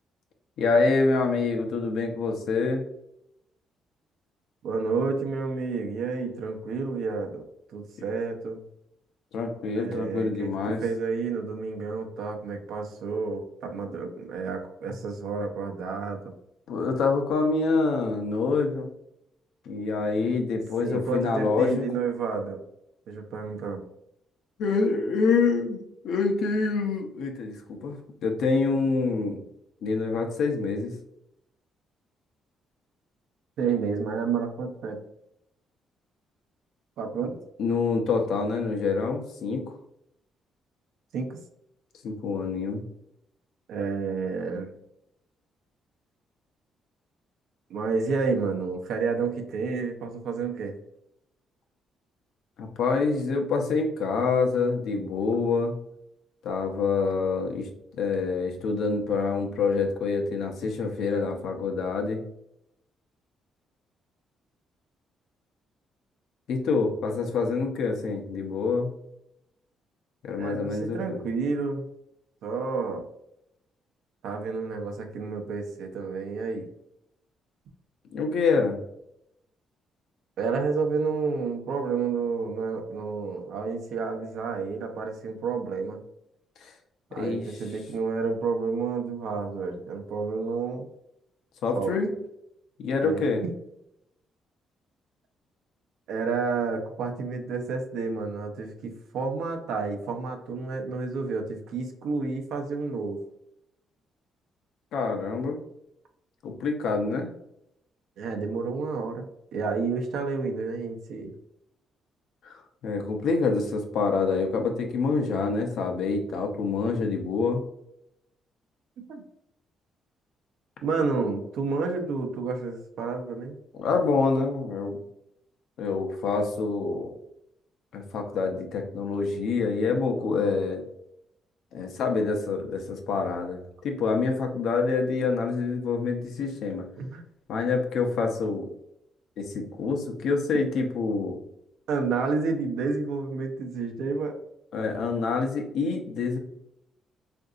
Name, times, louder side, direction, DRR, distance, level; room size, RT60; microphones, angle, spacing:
voice 1, 0.6-2.8 9.3-10.8 16.7-18.9 19.6-21.9 24.6-29.4 29.8-30.9 37.6-39.6 42.0-42.8 52.6-55.8 56.4-57.7 58.0-62.2 66.5-68.9 70.2-71.2 78.1-78.8 86.6-86.7 87.1-87.5 91.6-92.1 92.8-93.4 104.9-105.6 106.4-107.3 112.4-117.6 123.7-125.0 125.8-127.1 127.9-130.8 131.7-136.9 137.5-138.7 139.4-141.4 144.7-146.4, left 4 dB, 75° left, 3 dB, 0.6 m, -26 dB
voice 2, 4.6-7.5 7.7-8.6 9.7-10.5 10.8-16.3 20.8-22.6 23.1-23.8 33.6-35.0 37.0-37.4 41.1-41.4 43.7-44.7 47.7-50.7 61.5-61.6 70.4-71.8 72.4-73.0 74.2-76.7 80.4-86.0 87.1-90.9 91.7-91.9 93.0-93.5 96.1-103.2 108.2-109.2 109.5-111.3 119.0-119.2 120.8-123.6 137.0-137.2 141.9-144.3, right 4 dB, 80° right, 3 dB, 0.6 m, -30 dB
3.7 x 2.6 x 2.4 m, 0.79 s
cardioid pair, 90°, 0 cm